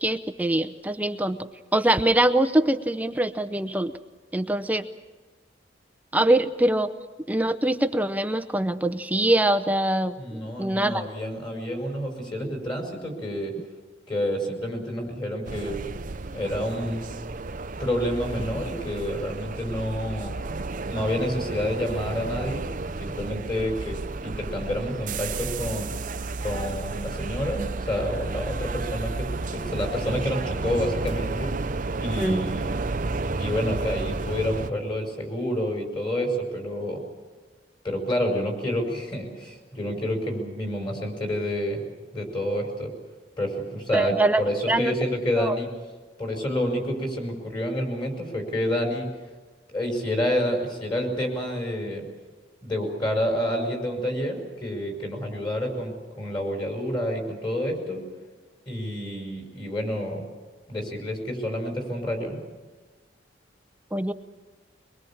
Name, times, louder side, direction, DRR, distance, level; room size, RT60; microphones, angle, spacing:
voice 1, 0.0-1.4 1.7-3.9 4.3-4.8 6.1-6.9 7.3-10.1 10.6-11.0 32.2-32.5 43.9-44.4 44.7-44.9 45.4-45.5 63.9-64.1, right 1 dB, 10° right, 10 dB, 0.7 m, -23 dB
voice 2, 10.2-13.5 14.1-15.8 16.3-17.2 17.8-20.3 20.9-22.7 23.0-25.9 26.4-31.7 32.0-32.8 33.4-37.0 37.8-41.8 42.1-42.9 43.4-45.7 46.2-49.1 49.7-52.1 52.6-58.0 58.7-60.2 60.7-62.4, equal, 25° left, 3 dB, 5.3 m, -29 dB
sound 1, 15.4-34.7, right 3 dB, 45° right, 0.6 m, -32 dB
23.5 x 22.5 x 7.2 m, 1.3 s
head